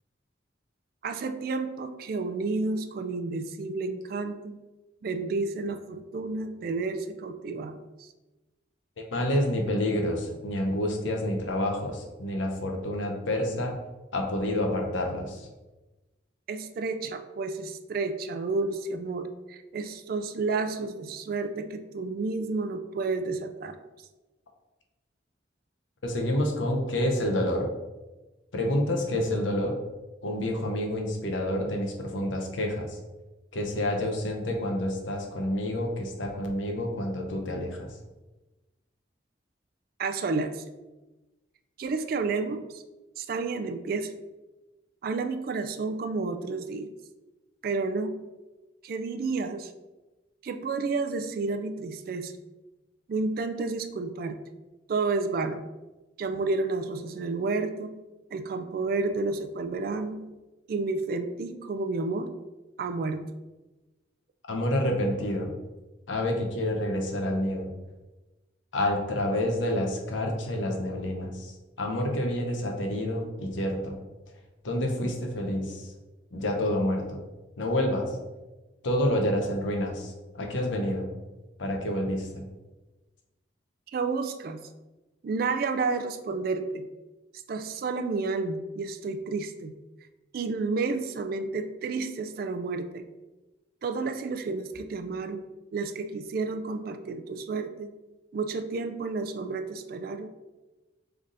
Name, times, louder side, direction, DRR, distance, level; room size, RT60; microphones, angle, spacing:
voice 1, 1.0-4.5 5.0-8.1 16.5-23.8 40.0-40.6 41.8-42.8 43.2-44.1 45.0-46.9 47.6-48.2 48.8-49.7 50.4-52.3 53.1-54.4 54.9-55.6 56.2-58.0 58.3-60.3 60.7-62.3 62.8-63.3 83.9-84.6 85.2-86.8 87.5-89.7 90.3-93.1 93.8-95.4 95.7-97.9 98.3-100.3, right 3 dB, 50° right, 8 dB, 0.3 m, -31 dB
voice 2, 9.1-13.7 14.1-15.5 26.0-27.7 28.5-29.7 30.2-33.0 33.5-37.9 64.5-65.5 66.1-67.7 68.7-74.0 74.6-75.9 76.3-77.2 77.6-78.1 78.8-81.1 81.6-82.4, left 1 dB, 85° left, 2 dB, 0.8 m, -28 dB
3.9 x 3.4 x 3.9 m, 1.1 s
head